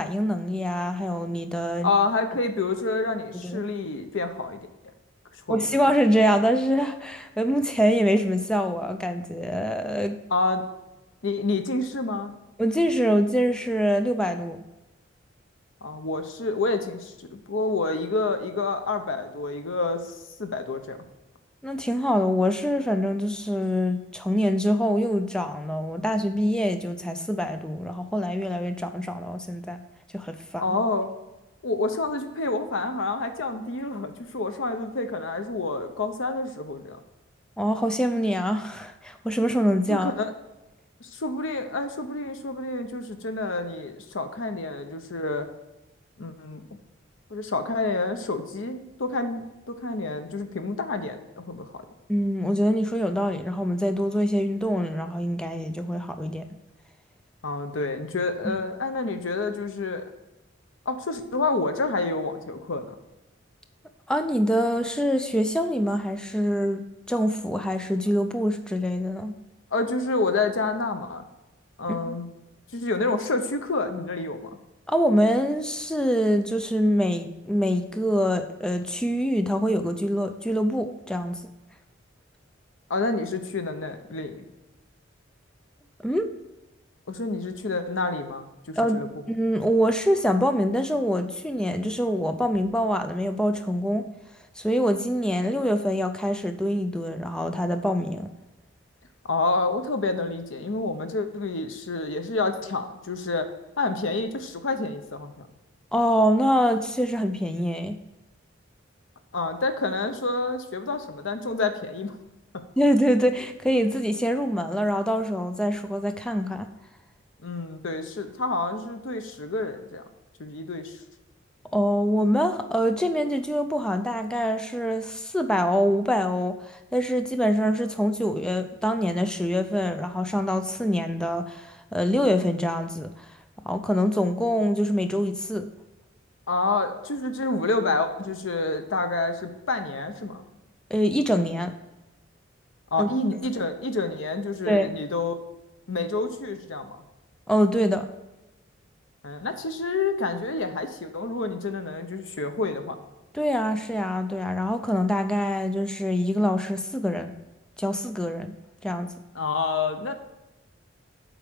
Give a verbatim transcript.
反应能力啊，还有你的，啊，还可以，比如说让你视力变好一点点，说不定。我希望是这样，但是呃目前也没什么效果，感觉啊，你你近视吗？我近视，我近视六百度。啊，我是我也近视，不过我一个一个二百多，一个四百多这样。那挺好的。我是反正就是成年之后又长了，我大学毕业也就才四百度，然后后来越来越长，长到现在就很烦。哦，我我上次去配，我反而好像还降低了，就是我上一次配可能还是我高三的时候这样。哦，好羡慕你啊！我什么时候能降？就可能，说不定，哎，说不定，说不定就是真的，你少看点，就是，嗯，或者少看点手机，多看多看点，就是屏幕大一点的，会不会好一点？嗯，我觉得你说有道理。然后我们再多做一些运动，然后应该也就会好一点。嗯，对，你觉得，呃，哎，那你觉得就是，哦，说实话，我这还有网球课呢。啊，你的是学校里吗？还是政府？还是俱乐部之类的呢？呃，就是我在加拿大嘛，嗯，就是有那种社区课，你那里有吗？啊，我们是就是每每个呃区域它会有个俱乐俱乐部这样子。啊，那你是去的那里？嗯，我说你是去的那里吗？就是呃俱乐部。嗯，我是想报名，但是我去年就是我报名报晚了，没有报成功，所以我今年六月份要开始蹲一蹲，然后他的报名。哦，我特别能理解，因为我们这里是也是要抢，就是它很便宜，就十块钱一次好像。哦，那确实很便宜诶。啊，但可能说学不到什么，但重在便宜嘛。对对对，可以自己先入门了，然后到时候再说再看看。嗯，对，是，它好像是对十个人这样，就是一对十。哦，我们呃这边的俱乐部好像大概是四百欧、五百欧，但是基本上是从九月当年的十月份，然后上到次年的呃六月份这样子，然后可能总共就是每周一次。啊，就是这五六百欧，就是大概是半年是吗？呃一整年。哦，一年一整一整年，就是对，你都每周去是这样吗？哦对的。嗯，那其实感觉也还行，如果你真的能就是学会的话。对呀，是呀，对呀，然后可能大概就是一个老师四个人，教四个人这样子。啊，那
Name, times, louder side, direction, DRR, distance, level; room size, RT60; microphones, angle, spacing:
voice 1, 0.0-1.9 3.4-3.6 5.5-10.2 12.6-14.6 21.6-29.8 30.1-30.6 37.6-40.1 52.1-56.4 58.1-58.6 64.1-69.4 71.9-72.2 74.9-81.4 86.0-86.3 88.8-89.0 89.3-94.0 94.6-98.3 105.9-108.0 112.8-116.7 121.7-133.3 133.6-135.7 140.9-141.7 143.0-143.1 144.7-144.9 147.5-148.1 153.3-157.3 157.8-158.6 158.8-159.1, equal, 5° left, 7 dB, 0.5 m, -25 dB
voice 2, 1.8-4.6 5.5-5.6 10.3-10.6 11.2-12.3 15.8-21.0 30.6-31.1 31.6-37.0 39.9-40.3 41.0-45.5 46.2-46.6 47.3-51.7 57.4-60.0 60.9-63.0 69.7-71.2 71.8-72.3 72.7-74.5 82.9-84.4 87.1-89.1 99.2-103.5 103.8-105.5 109.3-112.2 117.4-120.0 120.4-121.0 136.5-140.4 142.9-145.4 145.9-147.0 149.2-153.0 159.3-160.1, left 3 dB, 90° left, 8 dB, 0.9 m, -28 dB
8.0 x 4.7 x 6.2 m, 1.0 s
head